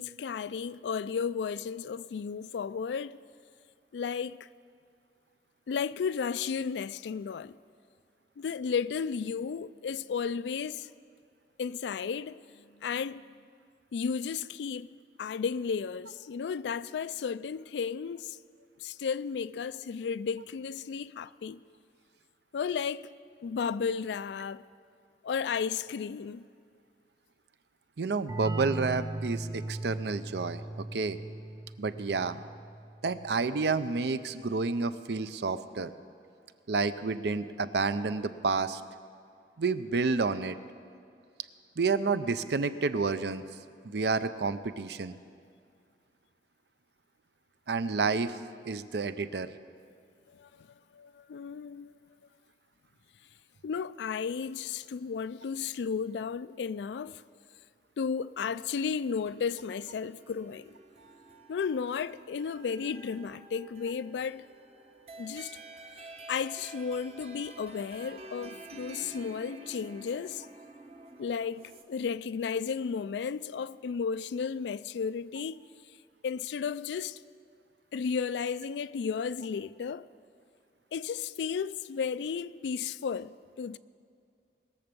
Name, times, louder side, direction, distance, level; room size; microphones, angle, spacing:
voice 1, 0.0-3.2 3.9-4.4 5.7-7.6 8.4-10.9 11.6-13.2 13.9-18.4 18.8-21.6 22.5-23.1 23.4-24.6 25.2-26.5 50.3-50.7 50.9-51.9 53.6-57.2 58.0-60.7 61.5-64.5 65.2-65.6 66.3-70.5 71.2-75.6 76.2-77.2 77.9-80.0 80.9-83.8, left 6 dB, 80° left, 0.3 m, -33 dB
voice 2, 28.0-30.6 30.9-31.2 31.8-32.4 33.0-35.9 36.7-38.8 39.6-40.6 41.8-43.4 43.8-45.1 47.7-48.4 48.6-49.5, right 4 dB, 75° right, 0.5 m, -30 dB
sound 1, 28.3-33.7, right 2 dB, 20° right, 0.3 m, -38 dB
sound 2, 58.9-71.8, right 2 dB, 35° right, 0.9 m, -50 dB
21.0 x 7.0 x 6.8 m
head